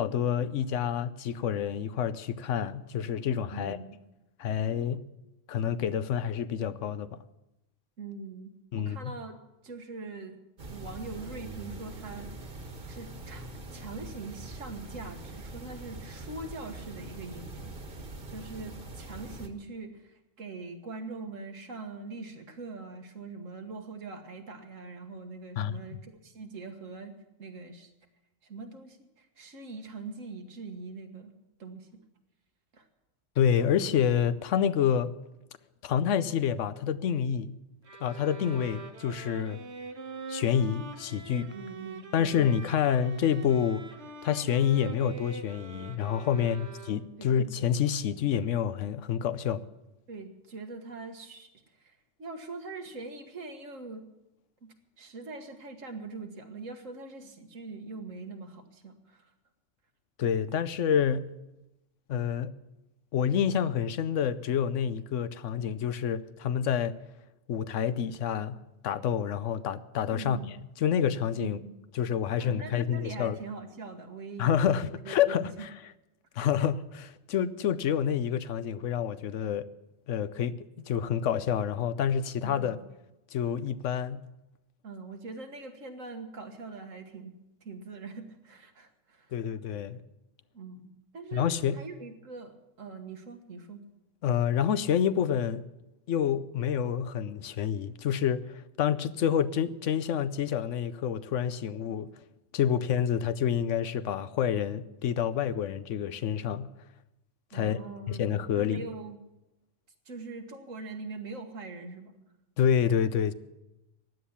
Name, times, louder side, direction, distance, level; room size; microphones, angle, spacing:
voice 1, 0.0-3.8 4.4-5.0 5.5-7.1 8.7-9.1 25.6-26.0 33.4-35.1 35.8-37.5 38.0-39.6 40.3-41.5 42.1-43.8 44.2-49.6 60.2-61.3 62.1-62.5 63.1-67.0 67.5-68.6 68.8-70.4 70.8-71.6 71.9-73.4 74.4-75.7 76.4-79.7 80.1-82.8 83.3-84.2 89.3-90.0 91.3-91.8 94.2-95.7 96.1-102.1 102.5-106.7 107.5-107.8 108.1-108.8 112.6-113.3, left 8 dB, 75° left, 1.0 m, -28 dB
voice 2, 3.5-4.0 8.0-9.4 9.6-10.4 10.6-12.6 12.9-18.0 18.3-27.9 28.4-31.3 31.6-31.9 32.7-32.9 41.5-42.4 46.3-46.6 47.2-47.4 50.1-54.0 54.6-59.3 70.1-70.5 71.4-71.8 72.4-74.7 75.1-75.5 82.4-82.8 84.8-87.3 87.6-89.3 90.5-91.4 91.7-93.8 107.5-108.2 108.5-109.2 110.1-112.2, right 3 dB, 90° right, 1.9 m, -43 dB
sound 1, 10.6-19.5, right 2 dB, 45° right, 1.5 m, -43 dB
sound 2, 37.8-47.3, right 4 dB, 60° right, 1.3 m, -44 dB
15.5 x 10.0 x 7.1 m
omnidirectional pair, 1.3 m